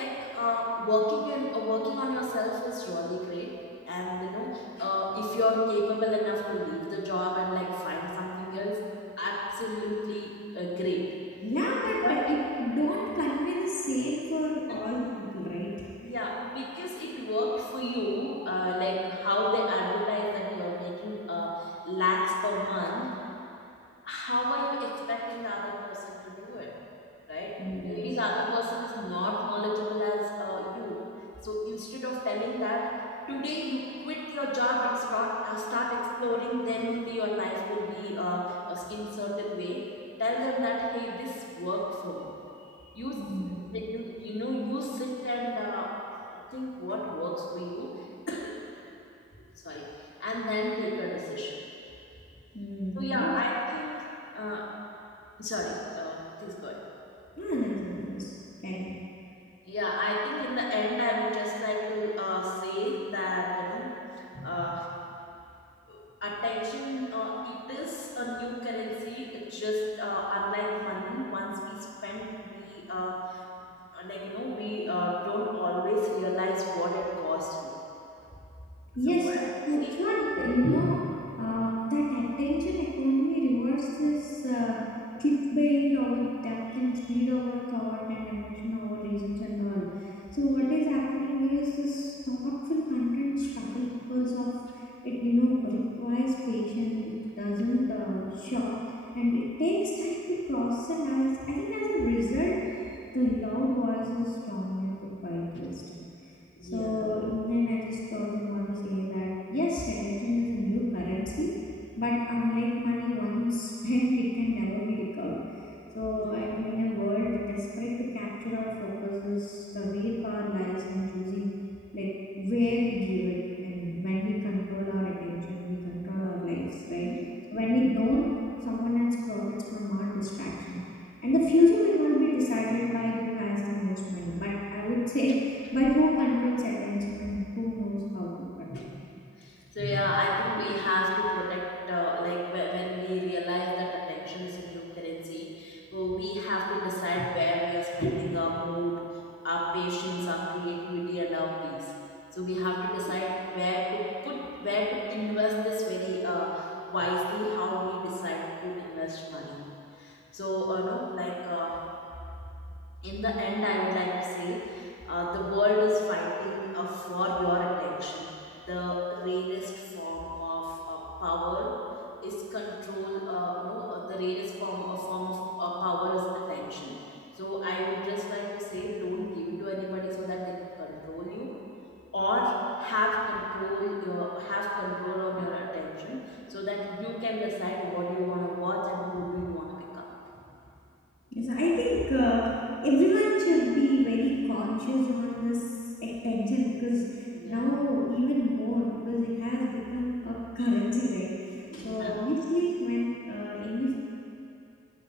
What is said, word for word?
uh, working in, uh, working on yourself is really great, and you know, uh, if you're capable enough to leave the job and like find something else, absolutely uh, great. Yeah, but But it don't convey the same for all people, right? yeah, because it worked for you, uh, like how they advertise that you're making uh, lakhs per month, how are you expecting the other person to do it, right? Maybe the Yes. other person is not knowledgeable as uh, you. So instead of telling that today you quit your job and start uh, start exploring, then your life will be uh, a- in certain way. Tell them that hey, this worked for me. You s- Mm. like, you, you know you sit and uh, think what works for you. Sorry, and then take a decision. So Mm. yeah, I Yeah. think. Uh, sorry, uh, please go ahead. Yeah, no, it's fine. Yeah, I think in the end, I would just like to uh, say that you know, uh, attention uh, it is a new currency. It's just uh, unlike money. Once we spend, we uh, like you know we uh, don't always realize what it cost you. So Yes, what I would that's say. what, you know, uh, that attention economy rewards this uh, clickbait over depth and speed over thought and emotion over reasons and all. So, what is happening is this thoughtful content struggle because of it, you know, requires patience, it doesn't uh, shock, and it takes time to process. And as I think, as a result, the loud voices dominate the quiet wisdom. Yeah. So in the end, I just also want to say that yes, attention is a new currency, but unlike money once spent, it can never be recovered. So I think in a world desperate to capture our focuses, the real power lies in choosing like where we give it, and when we control our attention, we control our lives, right? So when we don't, someone else profits from our distraction. And the future will not be decided by who has the most money, but I would say by who controls attention and who knows how to protect it. So yeah, I think we have to protect, uh, like whe- when we realize that attention is a new currency, so we have to decide where we are spending our mood, our patience, our creativity, and our peace. So we have to decide where to put, where to invest this very uh, wisely. How we decide to invest money. So uh, no, like uh, in the end, I would like to say uh, the world is fighting uh, for your attention. The rarest form of uh, power is control. Uh, no, uh, the rarest form of form of uh, power is attention. So I would just like to say, don't give it to anybody so that they can control you, or have control your have control on your attention so that you can decide what you want to watch and who do you want to become. Yes, I think uh, everyone should be very conscious on this attention because Yeah. now even more because it has become a currency, right? So obviously when uh, any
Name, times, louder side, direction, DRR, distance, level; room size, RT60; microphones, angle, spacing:
voice 1, 0.0-3.5 3.9-8.8 9.2-11.1 12.0-12.3 14.7-14.8 16.0-23.1 24.0-26.7 27.3-31.0 31.4-32.9 33.3-39.8 40.2-42.3 42.9-46.0 46.5-47.9 48.3-48.6 49.6-49.9 50.2-51.6 52.9-54.1 54.3-54.7 55.4-56.8 59.7-63.9 64.3-64.9 65.9-73.4 73.9-77.7 79.1-79.5 79.8-79.9 80.6-81.0 90.5-90.7 105.5-105.6 106.6-107.0 116.1-116.3 127.0-127.3 127.5-127.6 131.4-131.6 138.7-139.1 139.4-149.0 149.4-151.9 152.3-159.6 160.0-161.8 163.0-168.3 168.7-171.8 172.2-176.9 177.4-181.5 182.1-190.1 197.3-197.7 201.8-202.1, left 1 dB, 75° left, -3 dB, 1.7 m, -31 dB
voice 2, 11.4-15.7 27.6-28.1 43.2-43.6 52.5-53.3 57.4-58.3 58.6-59.0 78.9-81.0 81.4-84.8 85.2-94.5 95.0-98.8 99.1-102.8 103.1-105.0 105.2-106.0 106.6-111.5 112.0-115.7 115.9-121.5 121.9-122.1 122.4-123.4 123.6-127.1 127.5-128.3 128.6-130.8 131.2-138.7 191.3-192.5 192.8-195.6 196.0-204.0, left 1 dB, 50° left, -9 dB, 1.5 m, -29 dB
11.0 x 9.5 x 5.8 m, 2.7 s
head